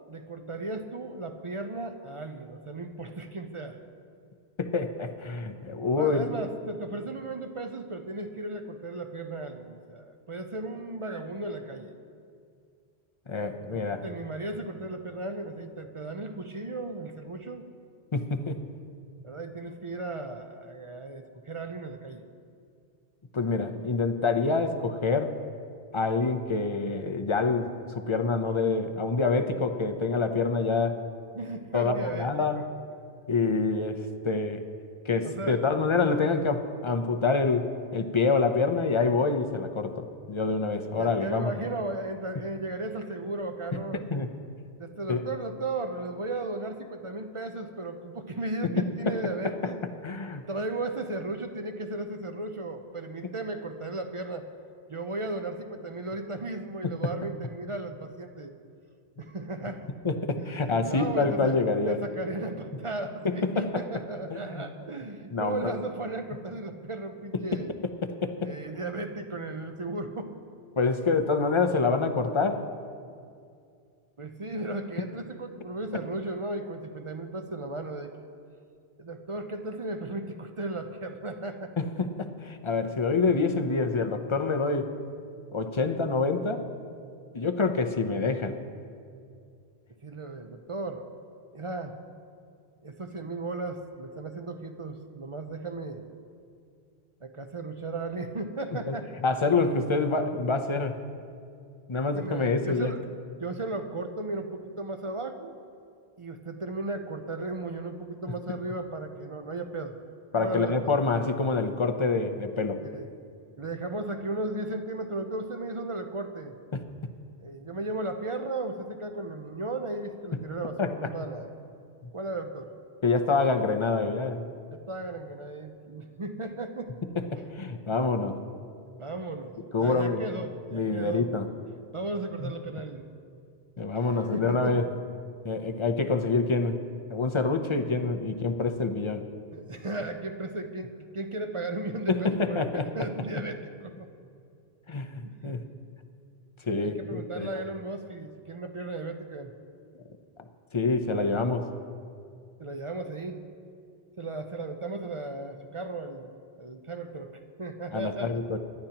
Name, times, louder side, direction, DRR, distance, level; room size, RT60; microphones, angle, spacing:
voice 1, 0.1-3.8 6.0-12.0 13.7-17.7 19.2-22.3 31.3-32.7 35.2-35.6 40.7-44.1 44.8-49.8 50.5-54.5 54.9-58.5 59.2-59.9 60.4-60.6 60.9-61.6 61.9-67.7 68.4-70.3 74.2-78.3 79.0-81.7 90.0-91.1 91.5-92.0 92.8-96.1 97.2-99.1 102.1-103.1 103.4-105.6 106.2-110.0 110.4-110.9 112.8-113.1 113.6-116.5 117.4-121.5 122.1-122.7 124.7-127.0 129.0-131.3 131.9-133.1 134.0-134.8 139.5-144.1 145.1-145.6 146.8-149.5 152.6-153.4 154.2-156.3 156.6-158.6, right 2 dB, 35° right, 6 dB, 0.6 m, -35 dB
voice 2, 4.6-6.3 13.3-14.0 18.1-18.6 23.3-25.4 25.9-31.0 31.7-32.6 33.3-34.6 35.1-41.6 44.1-44.3 45.1-45.3 48.6-48.7 49.1-49.2 50.0-50.4 56.8-56.9 59.2-59.3 60.0-62.0 63.2-63.8 64.3-64.7 65.3-65.7 68.2-68.5 70.8-72.6 81.8-84.9 85.5-86.6 87.3-88.6 98.9-99.0 99.2-101.0 101.9-102.9 110.3-112.8 116.7-116.9 120.8-120.9 123.0-124.4 127.3-128.4 129.7-130.2 130.7-131.5 132.4-132.5 133.8-134.8 135.4-136.8 137.1-139.2 142.1-142.9 144.9-145.6 146.7-147.6 149.9-150.0 150.7-151.7 157.9-158.6, left 4 dB, 35° left, 7 dB, 0.6 m, -27 dB
24.5 x 10.5 x 2.9 m, 2.4 s
omnidirectional pair, 1.1 m